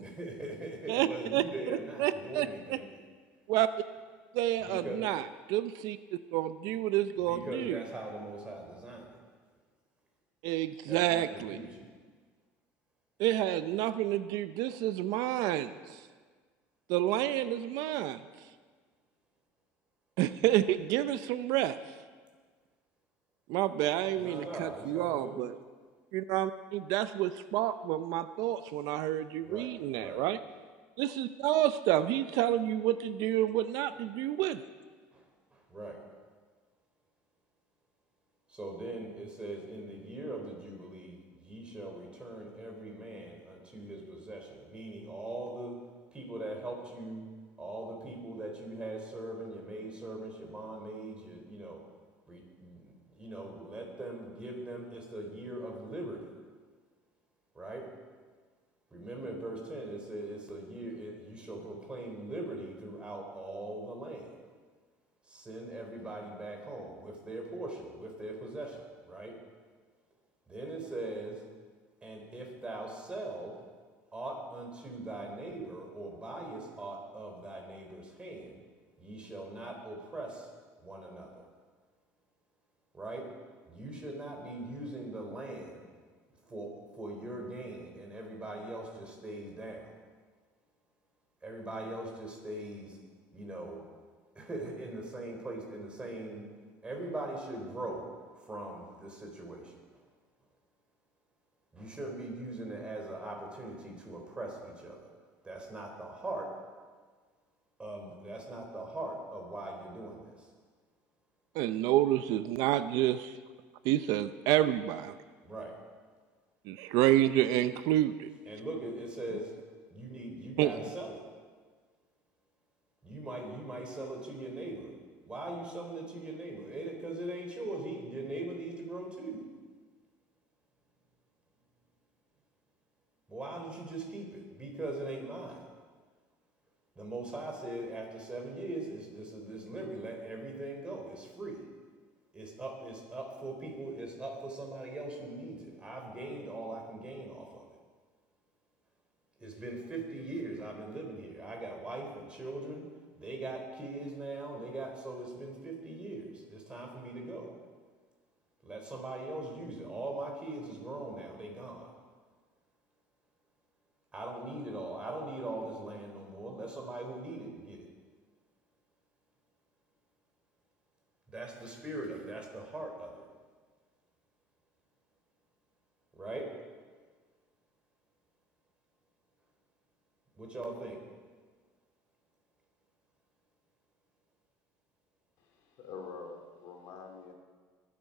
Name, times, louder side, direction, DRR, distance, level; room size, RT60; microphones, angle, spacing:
voice 1, 0.0-2.9 4.6-5.1 7.2-9.2 10.9-11.9 24.1-25.4 29.4-30.2 35.1-35.3 35.5-36.0 38.5-45.8 46.1-47.3 47.6-51.8 52.3-56.3 57.5-57.9 58.9-64.4 65.3-69.4 70.5-71.4 72.0-73.6 74.1-78.6 79.0-80.5 80.8-81.4 82.9-83.3 83.7-85.9 86.4-89.9 91.4-93.0 93.3-93.8 94.4-96.5 96.8-98.1 98.3-99.7 101.7-105.1 105.4-106.6 107.8-110.5 115.4-115.8 118.5-119.5 119.9-121.2 123.0-124.9 125.3-129.5 133.3-135.7 137.0-141.7 142.3-147.7 149.4-152.9 153.2-157.6 158.6-161.9 164.1-167.9 171.3-173.3 176.2-176.5 180.4-181.0, right 2 dB, 15° right, 1 dB, 3.7 m, -41 dB
voice 2, 0.9-1.4 2.0-2.8 3.5-3.7 4.3-6.0 6.3-7.8 10.4-11.6 13.2-16.0 16.9-18.2 20.2-21.8 23.5-25.6 26.1-30.4 31.0-34.6 111.5-113.4 113.8-115.2 116.6-118.3 120.6-120.7, right 13 dB, 75° right, 13 dB, 0.6 m, -29 dB
voice 3, 185.4-187.3, left 5 dB, 65° left, 3 dB, 2.3 m, -46 dB
21.5 x 8.6 x 5.4 m, 1.5 s
cardioid pair, 125°, 6 cm